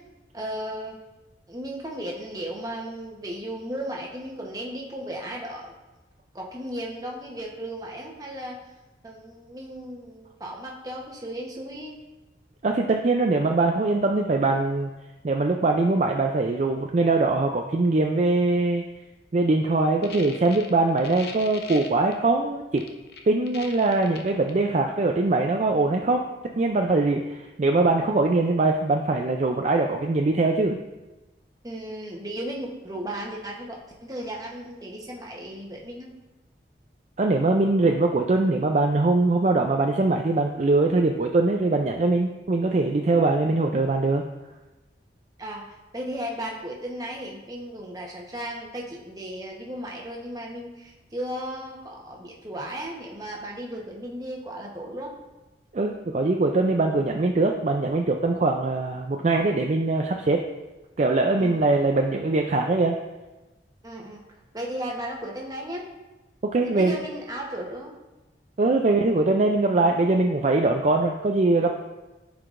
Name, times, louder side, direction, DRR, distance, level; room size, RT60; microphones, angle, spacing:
voice 1, 0.3-1.0 1.5-5.7 6.3-8.6 9.0-12.0 31.6-36.1 45.4-45.6 45.9-55.1 61.4-61.6 63.8-64.2 64.5-65.9 66.7-67.9, right 1 dB, 20° right, -1 dB, 1.0 m, -35 dB
voice 2, 12.6-14.9 15.2-18.8 19.3-22.8 23.3-26.2 26.5-30.8 37.2-44.2 55.7-60.4 61.0-62.9 66.4-66.9 68.6-71.7, right 2 dB, 40° right, 2 dB, 0.4 m, -22 dB
sound 1, 19.9-22.1 22.8-24.5, left 5 dB, 60° left, 0.7 m, -40 dB
13.5 x 4.8 x 2.5 m, 1.1 s
head